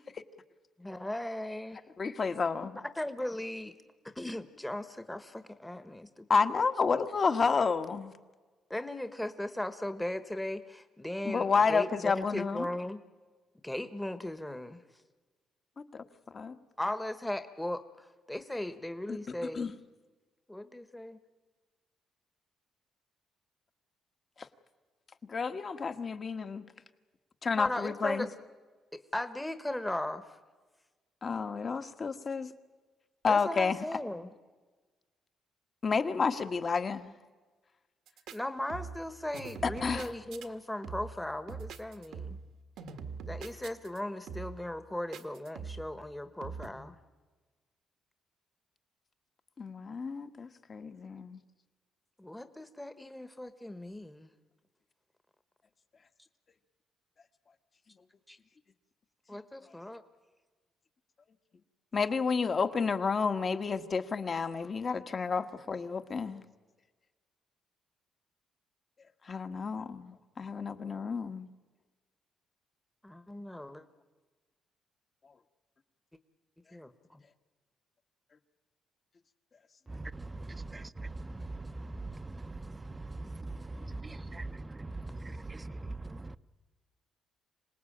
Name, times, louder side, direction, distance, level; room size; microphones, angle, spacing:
voice 1, 0.8-1.8 2.7-3.7 4.0-6.3 8.7-13.0 13.6-14.8 16.8-19.7 20.5-21.2 27.6-28.3 28.9-30.4 33.3-34.3 38.3-42.4 43.3-46.9 52.2-54.3 58.3-58.4 59.3-60.0 73.0-73.8 76.7-77.2, left 1 dB, 10° left, 1.2 m, -37 dB
voice 2, 2.0-2.8 6.3-8.1 11.2-12.7 15.8-16.0 16.3-16.6 19.1-19.2 19.5-19.7 24.4-24.5 25.3-26.6 27.4-28.3 31.2-32.5 33.2-33.8 35.8-37.1 39.6-40.1 49.6-51.4 61.9-66.4 69.2-71.5, left 5 dB, 40° left, 1.5 m, -30 dB
sound 1, 38.1-38.4 38.7-39.1 39.3-40.5 40.8-41.2 41.5-42.5 42.8-44.0 44.3-44.7 45.1-45.9 46.4-46.7, right 5 dB, 80° right, 1.6 m, -43 dB
voice 3, 79.9-86.4, right 2 dB, 20° right, 0.8 m, -41 dB
26.5 x 19.0 x 8.7 m
cardioid pair, 90°, 0 cm